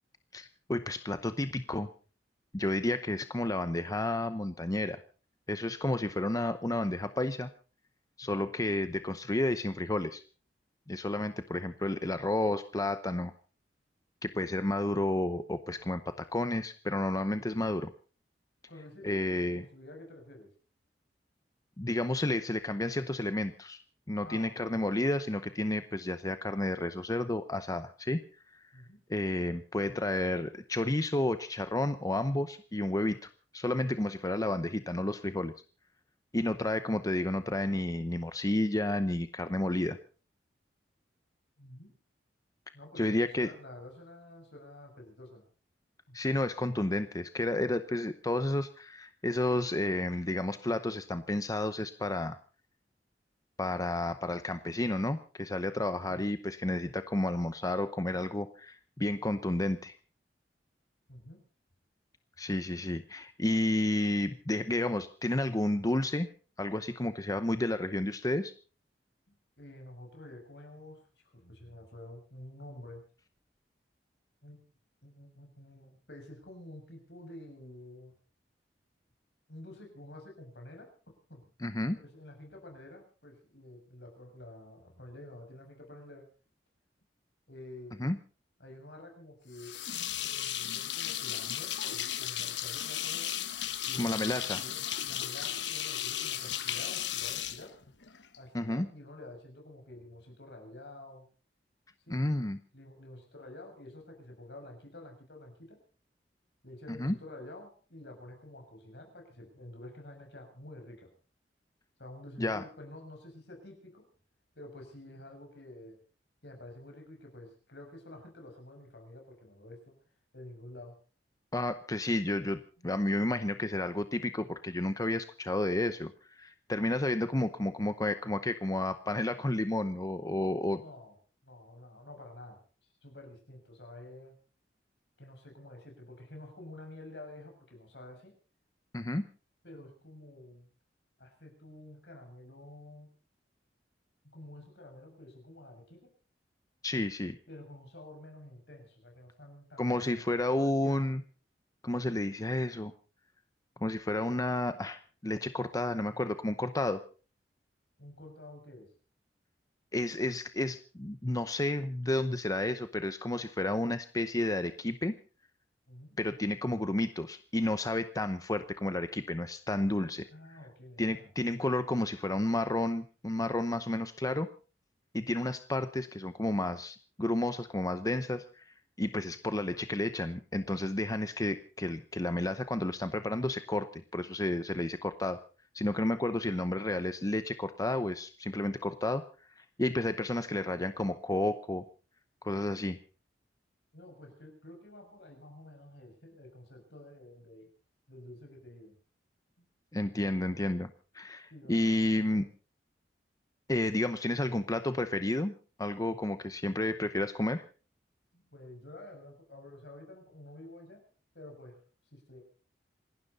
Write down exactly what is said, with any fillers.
Uy, pues plato típico, yo diría que es como la bandeja montañera. Eso es como si fuera una, una bandeja paisa, solo que deconstruida y sin frijoles. Es solamente, por ejemplo, el, el arroz, plátano, que puede ser maduro o pues como en patacones, pero normalmente es maduro. Con ese, de Eh, construir, ¿a qué te refieres? digamos, se le, se le cambian ciertos elementos. No Ah, tiene ok. carne molida, sino que tiene pues ya sea carne de res o cerdo asada, ¿sí? Ujú. Eh, puede traer chorizo o chicharrón o ambos y un huevito, solamente como si fuera la bandejita, no los frijoles. Y no trae, como te digo, no trae ni, ni morcilla ni carne molida. Ujú. No, Yo pues diría suena, que la verdad suena, suena apetitosa. sí, no, es contundente. Es que era, era, pues, todos esos, esos eh, digamos, platos están pensados es para, para, para el campesino, ¿no? Que sale a trabajar y pues que necesita como almorzar o comer algo bien contundente. Ujú. Sí, sí, sí. Y de- digamos, ¿tienen algún dulce? Algo así como que sea muy de la región de ustedes. Eh, nosotros ya comemos, chicos, pues se me fue un, un nombre. Mm, mm, mm, mm, Pues es como un tipo de, un dulce que uno hace con panela. Ujú. Pues en la finca panelera, pues le- la, la familia de mi mamá tiene una finca panelera. eh, Ujú. Ahí uno agarra como que, eh, es como que la nuez, o como la que hacen la nuez, y Como la uno la melaza. tiene, la melaza, y uno la tiene como que a estirar, a estirar, a estirar, a Ujú. estirar, y uno le va echando como que limoncito rallado, ¿sí? Mm. Lim- Limoncito rallado, y eso hasta que se ponga blanquita, blanquita, blanquita, le echa el Ujú. limoncito rallado y la pone como a cocinar para que se endurezca, esa vaina queda muy rica. O sea, un dulcecito, Ya. pues no, no sé si sea típico, pero pues sí es algo que, que me parece muy rico y que pues creo que solamente lo hacemos en mi familia porque no lo he visto de ningún lado. Ah, pues sí, yo, yo, a mí me imagino que será algo típico porque yo nunca había escuchado de eso. Termina sabiendo como, como, como, como, como a qué, como a panela con limón o, o, o- No, no, no, no para nada. Súper distinto, sabe que no sé cómo decirte, porque es que no es como una miel de abeja porque no sabe así, Ujú. pero es como, hace tú un caramelo, como esos caramelos que son como de arequipe, Sí, sí. pero con un sabor menos intenso, o sea que no es tan, tan Como si fuerte fuera como la miel. un, ¿cómo se le dice a eso? Como si fuera una ah, leche cortada, no me acuerdo, como un cortado. ¿Un cortado que es? Es, es, es, no sé de dónde será eso, pero es como si fuera una especie de arequipe, Ujú. pero tiene como grumitos y no sabe tan fuerte como el arequipe, no es tan dulce. Ah, ok, Tiene, ya. tiene un color como si fuera un marrón, un marrón más o menos claro, y tiene unas partes que son como más grumosas, como más densas, y pues es por la leche que le echan. Entonces dejan es que, que, el- que la melaza cuando lo están preparando se corte, por eso se, se le dice cortado. Sino que no me acuerdo si el nombre real es leche cortada o es simplemente cortado. Y ahí pues hay personas que le rayan como coco, cosas así. No, pues cre- creo que va por ahí más o menos el, el concepto de, de- del dulce que te digo. Entiendo, entiendo. Sí, lo hacemos así. Y eh, digamos, ¿tienes algún plato preferido? Algo como que siempre prefieras comer. Pues yo la verdad, a ver, o sea, ahorita no vivo allá, pero pues sí estoy.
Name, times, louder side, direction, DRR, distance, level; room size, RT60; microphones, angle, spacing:
voice 1, 0.3-1.9 2.5-5.0 5.5-7.5 8.2-10.2 10.9-13.3 14.2-17.9 19.0-19.6 21.8-23.8 24.1-28.2 28.5-28.6 29.1-35.5 36.3-40.0 43.0-43.5 46.1-52.4 53.6-60.0 62.4-66.3 66.6-68.5 81.6-82.0 88.0-88.2 94.0-94.6 98.5-98.9 102.1-102.6 107.0-107.2 112.4-112.6 121.5-130.8 138.9-139.2 146.8-147.4 149.8-151.2 151.8-152.9 153.8-157.0 159.9-165.1 166.2-170.3 171.0-174.5 175.1-185.4 185.7-189.2 189.6-191.8 192.4-193.0 199.9-202.5 203.7-205.5 205.8-207.6, left 1 dB, 20° left, 11 dB, 0.8 m, -31 dB
voice 2, 18.7-20.5 24.2-24.9 28.7-29.0 41.6-41.9 42.7-45.4 46.1-46.2 56.1-56.3 61.1-61.4 69.3-73.0 74.4-74.7 75.0-78.1 79.5-80.9 81.3-81.5 82.0-86.3 87.5-88.0 88.6-89.8 90.2-93.3 93.9-97.8 98.4-101.2 102.0-102.2 102.7-105.8 106.6-111.1 112.0-114.1 114.5-116.0 116.4-120.0 120.3-120.9 122.8-123.0 130.8-131.2 131.4-132.6 133.0-134.3 135.2-138.3 139.6-140.7 141.2-143.1 144.2-146.1 147.5-150.2 150.6-151.0 158.0-158.9 165.9-166.1 170.3-171.3 193.9-197.7 198.1-199.0 199.6-199.7 200.0-200.6 201.5-202.5 208.3-211.0 211.3-211.9 212.1-212.4, left 1 dB, 70° left, 3 dB, 6.5 m, -49 dB
sound 1, 89.6-98.4, left 11 dB, 85° left, 1.2 m, -35 dB
27.5 x 12.0 x 4.1 m, 0.37 s
head